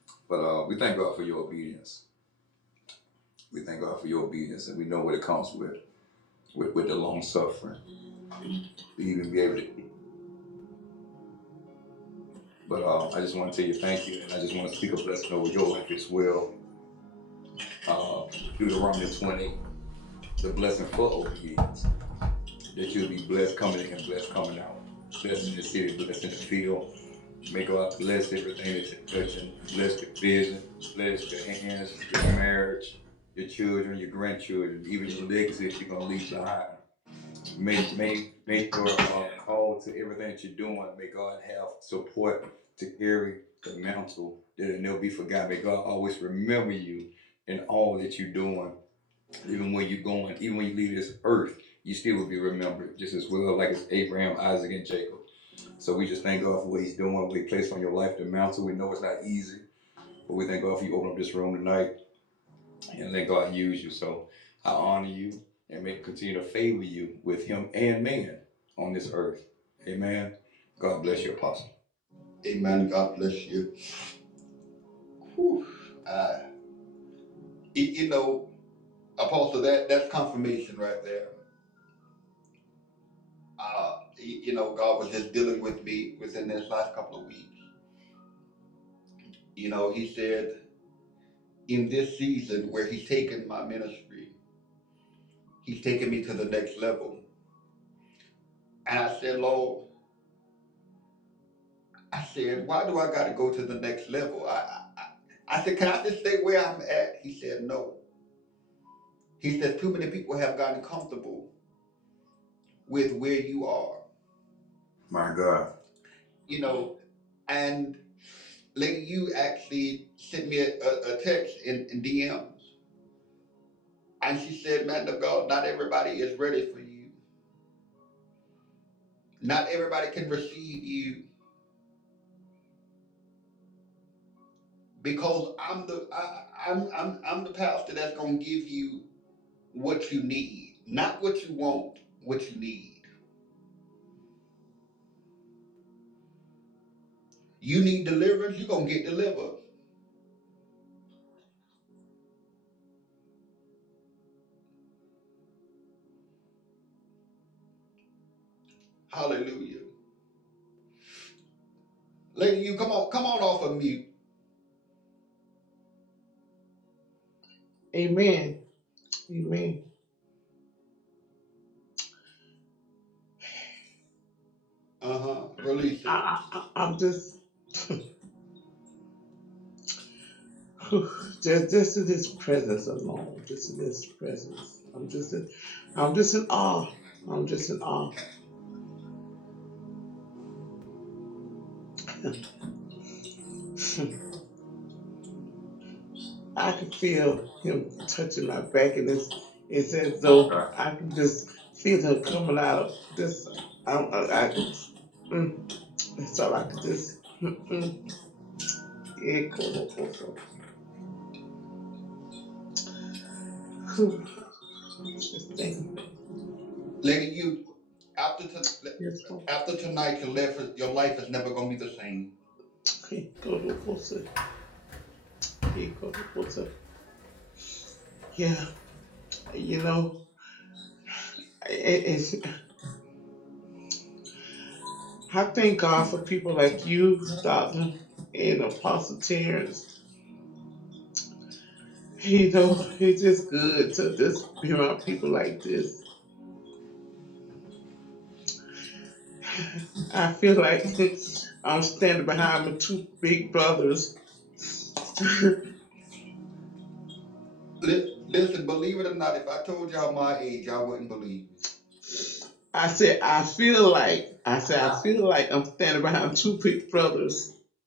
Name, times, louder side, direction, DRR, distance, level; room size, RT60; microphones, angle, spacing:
voice 1, 0.3-2.0 3.5-5.7 6.5-7.8 8.3-8.4 9.0-9.6 12.7-16.5 17.9-19.6 20.4-21.7 22.7-24.8 25.2-26.8 27.5-28.8 29.1-29.9 30.2-30.6 30.9-32.9 33.4-36.8 37.6-42.4 42.8-43.4 43.7-44.3 44.6-47.1 47.5-48.7 49.4-51.5 51.8-59.6 60.3-61.9 62.9-65.4 65.7-68.4 68.8-69.3 69.8-70.3 70.8-71.6 115.1-115.7 200.5-200.6, left 3 dB, 65° left, -1 dB, 0.5 m, -29 dB
voice 2, 7.9-9.3 10.0-12.7 13.8-14.1 14.5-14.9 15.4-15.8 16.6-19.2 19.5-20.4 21.6-23.2 23.6-23.7 24.1-24.3 24.9-25.9 26.3-26.5 26.8-27.5 28.7-29.9 30.8-32.4 35.0-35.3 36.0-36.4 37.1-38.1 38.5-39.4 43.6-43.9 49.3-49.6 55.6-55.9 60.0-60.5 62.6-63.2 65.8-66.0 69.8-70.0 72.1-81.3 83.5-87.7 88.1-88.4 88.7-89.3 89.6-91.0 91.5-94.2 95.6-97.2 98.7-100.0 102.1-105.0 105.5-108.2 108.8-108.9 109.4-111.4 112.9-114.0 116.5-116.9 117.5-117.9 118.2-123.0 124.2-127.1 129.4-131.2 135.0-139.0 139.7-143.2 143.9-144.3 145.4-145.6 145.9-146.1 146.5-147.1 147.6-149.5 150.9-151.0 159.1-159.9 161.0-161.3 162.3-164.0 175.0-176.1 177.7-178.1 178.3-180.9 181.2-181.3 182.3-182.4 183.1-183.3 183.6-185.4 185.7-186.3 187.0-187.6 188.1-198.8 199.3-200.6 201.0-201.2 201.7-217.6 218.1-218.9 219.2-222.3 225.9-226.0 230.6-231.4 231.7-231.9 232.8-236.3 236.6-236.9 237.2-237.9 238.1-238.8 239.2-239.3 239.6-242.9 244.9-245.0 245.9-250.5 250.9-251.7 252.0-252.1 252.3-252.7 253.4-253.5 254.4-255.3 256.0-261.6 264.8-265.0 266.9-267.0, right 1 dB, 5° right, -5 dB, 1.0 m, -33 dB
sound 1, 18.4-35.7, equal, 85° right, 0.8 m, -37 dB
voice 3, 167.9-168.5 169.3-169.8 173.4-173.8 175.6-175.7 176.1-177.2 177.7-178.0 180.8-184.5 184.9-186.9 187.3-188.1 192.2-192.3 193.8-194.1 196.6-197.4 197.6-199.3 199.7-200.5 200.8-201.4 201.8-203.6 203.9-204.7 205.3-205.5 206.2-207.1 207.4-207.9 209.2-210.1 213.9-214.2 215.2-215.7 219.0-219.4 222.8-224.2 225.7-226.7 227.6-227.8 228.3-228.7 229.5-230.1 230.4-230.6 231.1-232.6 234.4-234.8 235.3-236.0 236.3-237.9 238.3-239.8 241.1-241.2 242.2-245.9 248.7-249.0 249.4-249.8 250.1-254.1 254.6-255.6 262.0-262.5 262.7-264.2 264.4-267.4, equal, 15° left, 2 dB, 0.4 m, -26 dB
sound 2, 223.3-229.9, left 1 dB, 45° left, 1.1 m, -41 dB
2.5 x 2.3 x 2.9 m, 0.43 s
head